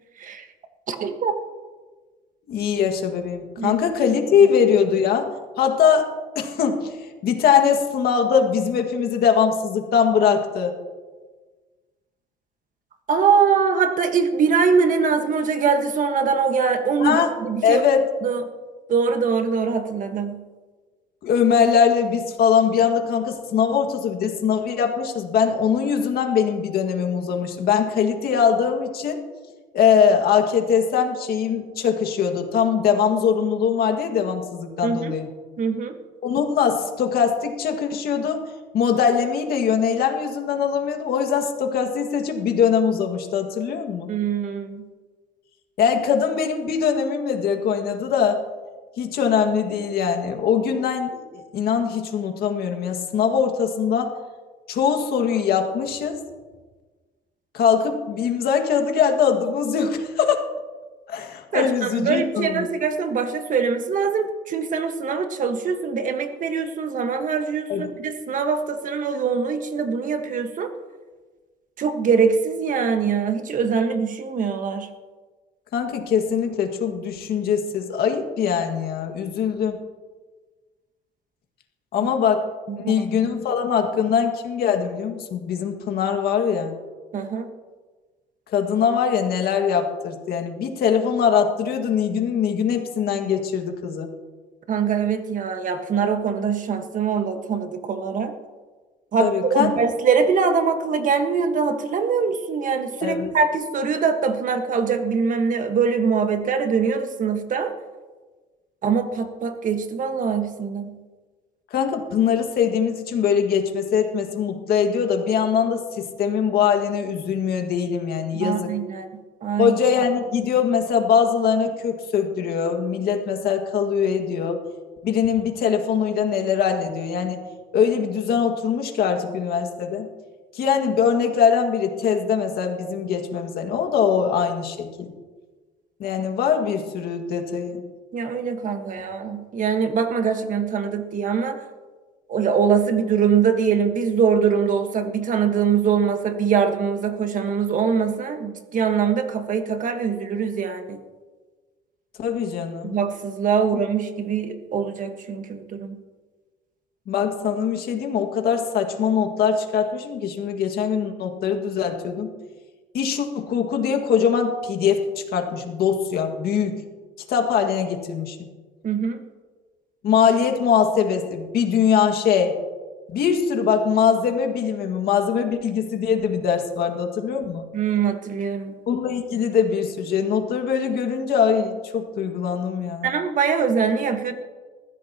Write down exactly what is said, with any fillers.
İyi yaşa bebeğim. Kanka kaliteyi veriyordu ya. Hatta bir tane sınavda bizim hepimizi devamsızlıktan bıraktı. Aa, hatta ilk bir ay mı ne Nazmi Hoca geldi, sonradan o geldi. O mu Ha, geldi, bir şey evet. oldu. Doğru doğru doğru hatırladım. Ömerlerle biz falan bir anda kanka sınav ortası, bir de sınavı yapmışız. Ben onun yüzünden benim bir dönemim uzamıştı. Ben kaliteyi aldığım için e, A K T S'm şeyim çakışıyordu. Tam devam zorunluluğum vardı ya, Hı devamsızlıktan hı. dolayı. Hı hı. Onunla stokastik çakışıyordu. Modellemeyi de yöneylem yüzünden alamıyordum. O yüzden stokastiği seçip bir dönem uzamıştı, hatırlıyor musun? Hmm. Yani kadın benim bir dönemimle direkt oynadı da hiç önemli değil yani. O günden inan hiç unutamıyorum ya. Sınav ortasında çoğu soruyu yapmışız. Kalkıp bir imza kağıdı geldi, adımız yok. Ay, Saçma. Böyle üzücü bir şey varsa gerçekten başta söylemesi lazım. Çünkü sen o sınava çalışıyorsun, bir emek veriyorsun, zaman harcıyorsun. Bir de sınav haftasının o yoğunluğu içinde bunu yapıyorsun. Çok gereksiz yani ya. Hiç özenli düşünmüyorlar. Kanka kesinlikle çok düşüncesiz. Ayıp yani ya. Üzüldüm. Ama bak, Nilgün'ün falan hakkından kim geldi biliyor musun? Bizim Pınar var ya. Hı hı. Kadına var ya neler yaptırdı. Yani bir telefon arattırıyordu Nilgün'ün. Nilgün hepsinden geçirdi kızı. Kanka evet ya. Ya Pınar o konuda şanslı mı valla, tanıdık olarak. Hatta Tabii kan. derslere bile adam akıllı gelmiyordu, hatırlamıyor musun? Yani sürekli Evet. herkes soruyordu, hatta Pınar kalacak bilmem ne, böyle bir muhabbetler de dönüyordu sınıfta. Ama pat pat geçti vallahi hepsinden. Kanka Pınar'ı sevdiğimiz için böyle geçmesi etmesi mutlu ediyor da bir yandan da sistemin bu haline üzülmüyor değilim yani, yazık. Aynen. Hoca Aynen. yani gidiyor mesela bazılarına kök söktürüyor. Millet mesela kalıyor ediyor. Birinin bir telefonuyla neler hallediyor. Yani öyle bir düzen oturmuş ki artık üniversitede. Ki yani bir örneklerden biri tezde mesela bizim geçmemiz, hani o da o aynı şekil. Yani var bir sürü detayı. Ya öyle kanka ya. Yani bakma gerçekten tanıdık diye ama o ya olası bir durumda diyelim biz zor durumda olsak, bir tanıdığımız olmasa, bir yardımımıza koşanımız olmasa ciddi anlamda kafayı takar ve üzülürüz yani. Tabii canım. Haksızlığa uğramış gibi olacak çünkü bu durum. Bak sana bir şey diyeyim mi? O kadar saçma notlar çıkartmışım ki şimdi geçen gün notları düzeltiyordum. İş hukuku diye kocaman P D F çıkartmışım. Dosya, büyük. Kitap haline getirmişim. Hı hı. Maliyet muhasebesi, bir dünya şey. Bir sürü bak, malzeme bilimi mi, malzeme bilgisi diye de bir ders vardı, hatırlıyor musun? Hmm, hatırlıyorum. Bununla ilgili de bir sürü şey. Notları böyle görünce ay çok duygulandım ya. Sen ama bayağı özenli yapıyordun.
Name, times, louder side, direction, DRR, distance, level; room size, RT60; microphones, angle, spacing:
voice 1, 0.9-1.4 3.6-3.8 13.1-17.8 18.2-18.4 18.9-20.4 34.8-35.1 35.6-35.9 44.1-44.8 61.5-70.7 71.8-74.9 82.0-82.1 82.7-82.9 87.1-87.5 94.7-98.3 99.1-107.7 108.8-111.0 118.3-119.1 119.4-119.7 138.1-141.6 142.3-151.0 152.8-156.0 168.8-169.2 177.7-178.7 183.0-184.3, right 6 dB, 50° right, 6 dB, 1.5 m, -23 dB
voice 2, 2.5-5.3 5.6-6.1 6.4-6.9 7.2-10.8 17.0-17.3 17.6-18.1 21.2-29.2 29.7-35.3 36.2-38.4 38.7-44.1 45.8-48.4 49.0-54.1 54.7-56.2 57.5-60.5 61.1-62.7 67.7-67.9 75.7-79.8 81.9-82.5 82.8-86.8 88.5-94.1 99.2-99.7 103.0-103.3 111.7-118.7 119.6-124.6 125.0-127.5 127.7-130.1 130.5-135.1 136.0-137.8 152.2-153.0 157.1-162.3 162.9-166.8 167.3-168.5 170.0-172.6 173.1-177.6 178.9-183.1, left 7 dB, 65° left, 4 dB, 2.0 m, -22 dB
21.0 x 15.0 x 3.0 m, 1.4 s
cardioid pair, 110°, 17 cm